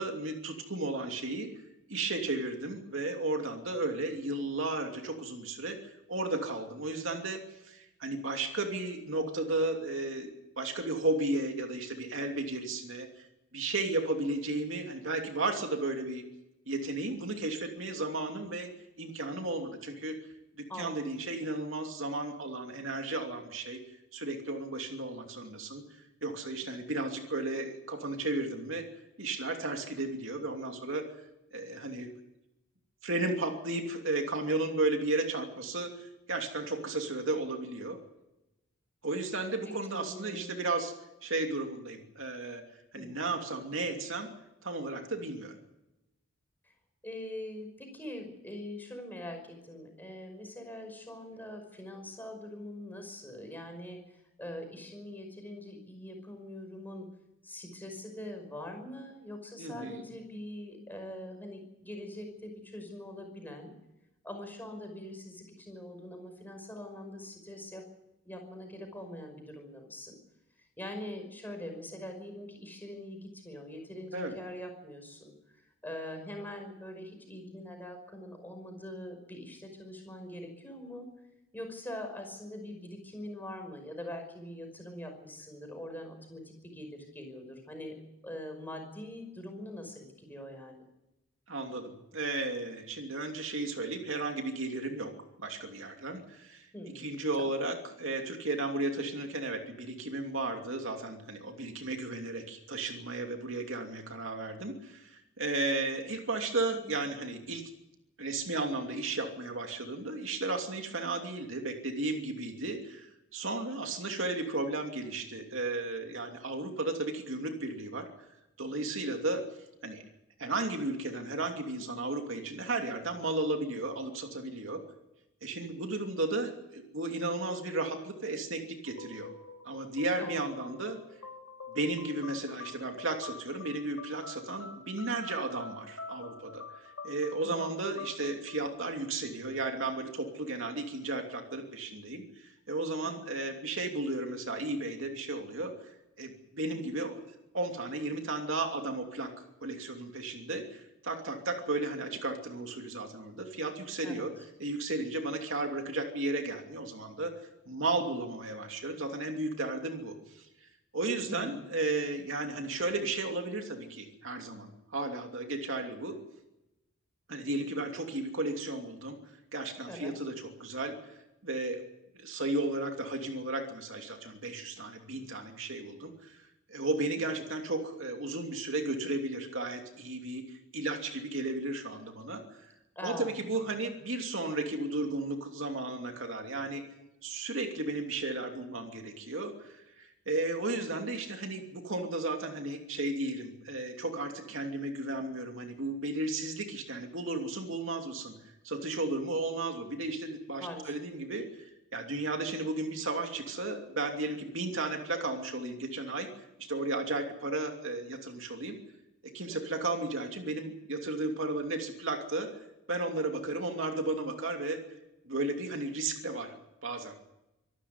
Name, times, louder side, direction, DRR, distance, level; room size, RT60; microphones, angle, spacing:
voice 1, 0.0-1.5 1.9-10.3 10.6-13.3 13.5-16.2 16.7-18.7 19.0-20.2 20.6-23.8 24.1-25.8 26.2-28.9 29.2-31.1 31.5-32.1 33.0-38.0 39.0-40.9 41.2-42.6 42.9-44.3 44.6-45.5 59.6-60.0 74.1-74.4 91.5-95.1 95.4-96.7 96.9-107.7 108.2-118.1 118.6-119.4 119.8-120.0 120.4-124.8 125.4-129.3 129.6-131.0 131.7-147.2 147.5-149.3 149.6-154.3 154.6-157.3 157.7-160.5 160.9-166.2 167.3-169.2 169.5-170.3 170.6-171.0 171.4-171.8 172.1-182.4 183.0-186.8 187.2-198.3 198.6-201.5 201.9-206.3 206.6-208.8 209.2-212.6 212.9-214.8 215.2-216.5 216.8-217.1, right 2 dB, 70° right, 4 dB, 2.8 m, -34 dB
voice 2, 20.7-21.1 39.7-40.5 42.9-43.1 46.6-46.7 47.0-57.1 57.4-63.7 64.2-67.9 68.2-70.2 70.6-81.1 81.5-88.0 88.2-90.8 96.7-97.5 106.8-106.9 130.2-130.3 137.4-137.7 143.0-143.2 146.9-147.0 154.0-154.2 161.3-161.6 169.9-170.1 183.0-183.6 190.7-190.8 200.6-200.9 209.5-209.6, left 1 dB, 10° left, 4 dB, 5.6 m, -43 dB
sound 1, 128.9-139.5, left 4 dB, 85° left, 3.6 m, -47 dB
25.5 x 12.5 x 9.6 m, 0.91 s
head